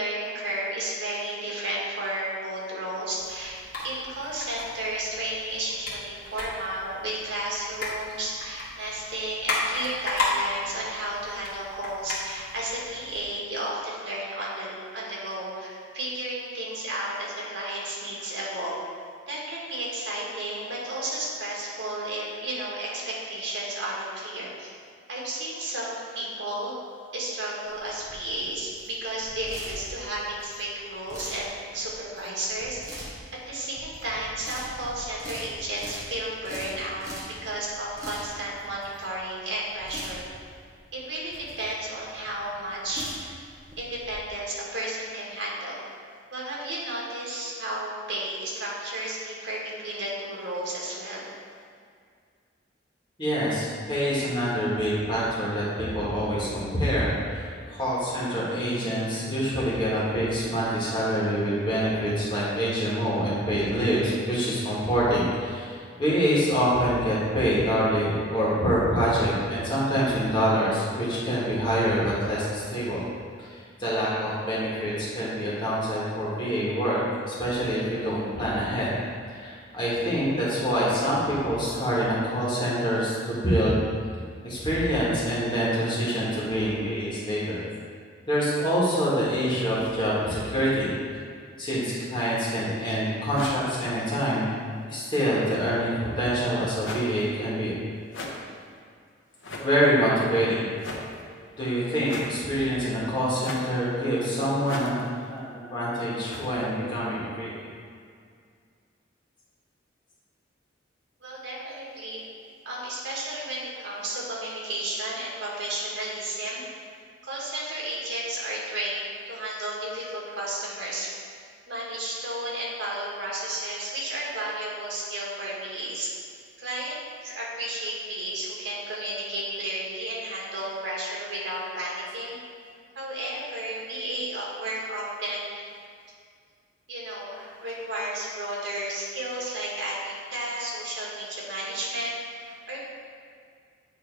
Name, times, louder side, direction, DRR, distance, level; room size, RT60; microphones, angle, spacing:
voice 1, 0.0-3.6 3.8-18.7 19.3-24.7 25.1-26.8 27.1-33.1 33.5-40.2 40.9-43.4 43.8-45.8 46.3-51.3 111.2-112.2 112.7-116.6 117.2-121.1 121.7-126.1 126.6-132.4 132.9-135.7 136.9-142.1 142.7-142.8, right 1 dB, 75° right, -5 dB, 1.8 m, -33 dB
sound 1, 3.2-13.2, left 2 dB, 50° left, 1.4 m, -34 dB
sound 2, 27.7-44.1, equal, 15° right, 0.9 m, -43 dB
voice 2, 53.2-73.0 73.4-79.0 79.3-83.7 84.4-87.6 88.3-90.9 91.6-94.5 94.9-97.7 99.6-100.6 101.6-104.9 105.3-107.6, equal, 25° left, -7 dB, 1.7 m, -26 dB
sound 3, 93.2-94.2 95.7-96.2 96.8-97.4 98.0-98.6 99.3-99.9 100.7-101.2 102.0-102.6 103.3-103.9 104.6-105.4 106.2-106.6, left 2 dB, 85° left, 1.0 m, -38 dB
8.9 x 3.3 x 4.7 m, 2.1 s
head